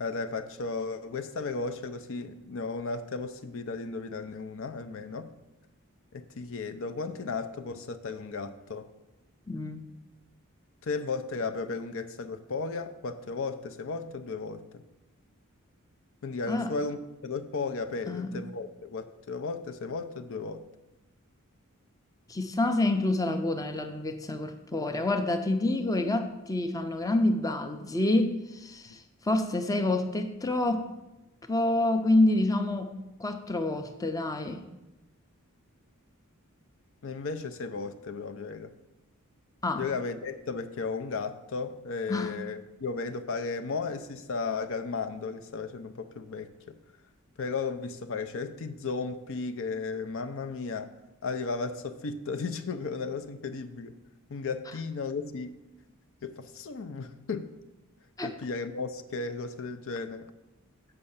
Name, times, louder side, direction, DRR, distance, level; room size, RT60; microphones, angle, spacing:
voice 1, 0.0-5.3 6.1-8.9 10.8-14.8 16.2-20.6 37.0-38.7 39.8-46.8 47.4-50.9 51.2-54.0 54.3-55.5 56.2-57.5 58.2-60.3, left 4 dB, 65° left, 9 dB, 0.6 m, -35 dB
voice 2, 9.5-9.9 16.5-16.7 18.1-18.4 22.3-30.9 31.5-34.6 39.6-39.9 42.1-42.3 58.2-58.3, left 2 dB, 15° left, 7 dB, 0.6 m, -28 dB
7.7 x 5.5 x 7.0 m, 0.98 s
head